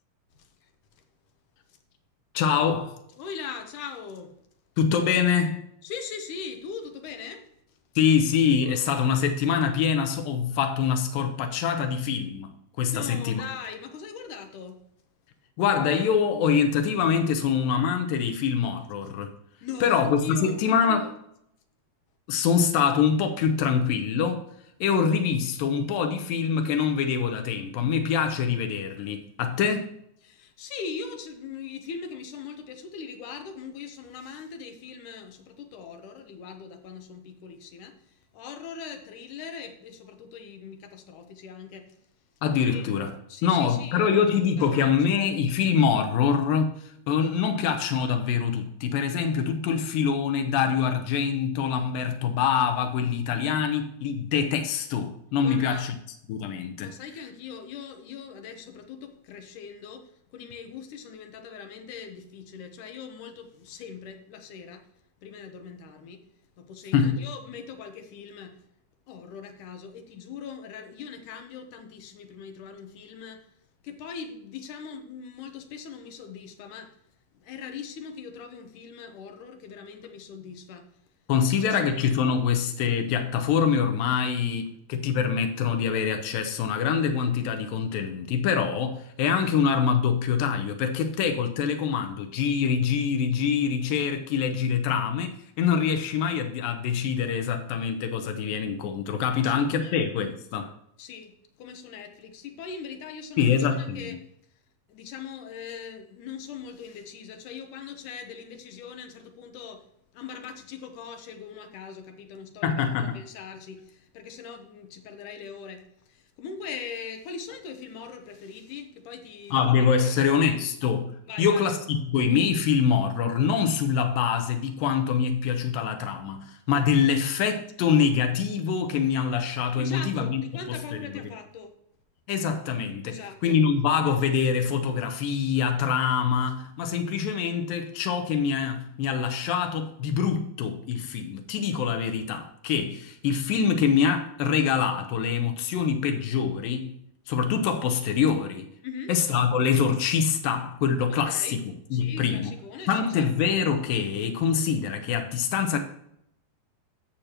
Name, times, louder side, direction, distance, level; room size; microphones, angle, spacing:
voice 1, 0.4-1.0 1.7-1.8 3.2-4.3 5.8-7.4 7.7-7.8 12.9-14.8 19.6-21.1 30.2-41.9 42.7-42.9 43.3-44.1 44.6-44.8 55.4-55.9 56.8-64.8 65.2-66.2 66.6-68.5 69.1-73.5 73.8-76.9 77.3-80.9 81.4-81.8 99.3-100.0 101.0-104.2 104.9-109.8 110.1-112.8 113.1-120.6 121.3-121.7 129.8-131.7 133.0-133.6 148.8-149.1 151.1-151.6 151.9-153.3, left 6 dB, 70° left, 2.3 m, -40 dB
voice 2, 2.3-3.0 4.8-5.6 8.0-12.5 12.8-13.4 15.6-19.3 19.8-21.0 22.3-24.4 24.8-29.9 42.4-43.1 43.4-46.7 47.1-55.9 56.3-56.9 66.9-67.3 81.3-100.7 103.4-104.2 112.6-113.2 119.5-130.4 130.7-130.8 132.3-133.1 133.4-146.9 147.3-148.6 149.1-151.6 151.9-152.5 152.9-155.8, left 7 dB, 90° left, 2.5 m, -25 dB
13.5 x 6.5 x 2.9 m
omnidirectional pair, 3.9 m